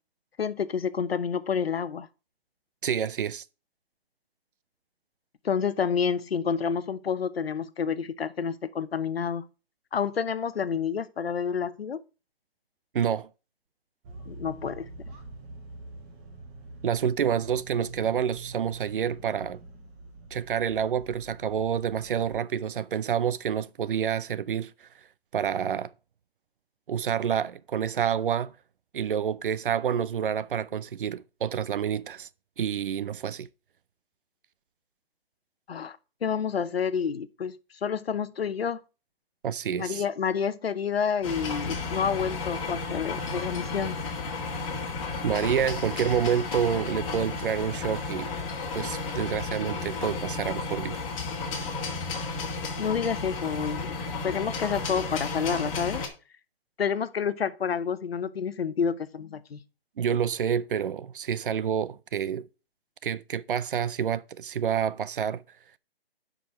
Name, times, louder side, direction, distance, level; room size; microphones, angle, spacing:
voice 1, 0.4-2.1 5.4-9.5 9.9-12.0 14.3-14.9 35.7-37.6 37.8-38.8 39.8-44.0 52.8-53.9 54.2-56.0 56.8-59.6, left 7 dB, 80° left, 0.9 m, -29 dB
voice 2, 2.8-3.4 12.9-13.3 16.8-19.6 20.3-24.9 25.3-25.9 26.9-28.5 28.9-32.3 32.6-33.5 39.4-40.0 45.2-48.3 48.7-51.0 60.0-62.5 63.0-65.4, right 8 dB, 60° right, 0.6 m, -28 dB
sound 1, 14.0-22.4, right 3 dB, 10° right, 0.5 m, -45 dB
sound 2, 41.2-56.1, left 4 dB, 35° left, 2.1 m, -33 dB
7.6 x 5.2 x 5.8 m
hypercardioid pair, 150°, 30 cm